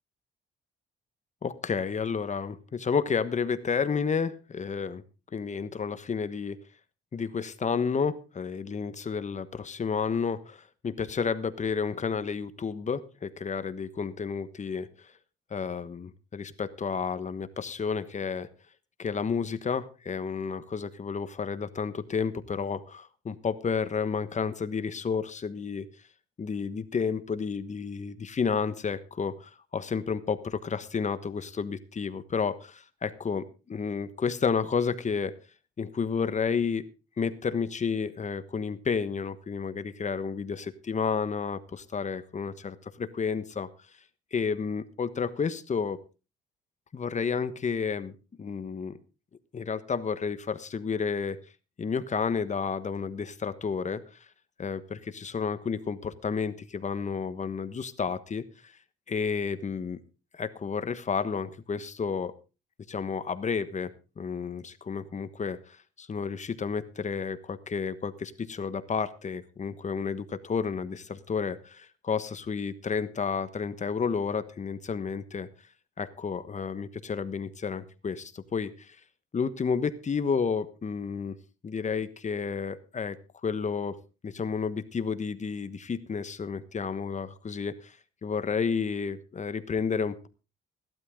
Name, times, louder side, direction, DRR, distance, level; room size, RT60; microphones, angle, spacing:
voice 1, 1.4-5.0 5.3-6.6 7.1-15.1 15.5-18.5 19.0-25.9 26.4-35.3 35.8-36.8 37.2-43.7 44.3-46.0 46.9-48.1 48.4-49.0 49.5-51.4 51.8-54.0 54.6-58.7 59.1-60.0 60.3-62.3 62.9-75.5 76.0-79.0 79.3-81.4 81.6-83.2 83.4-84.0 84.2-90.3, left 5 dB, 35° left, 13 dB, 1.3 m, -31 dB
15.0 x 12.5 x 3.8 m, 0.32 s
cardioid pair, 90°, 20 cm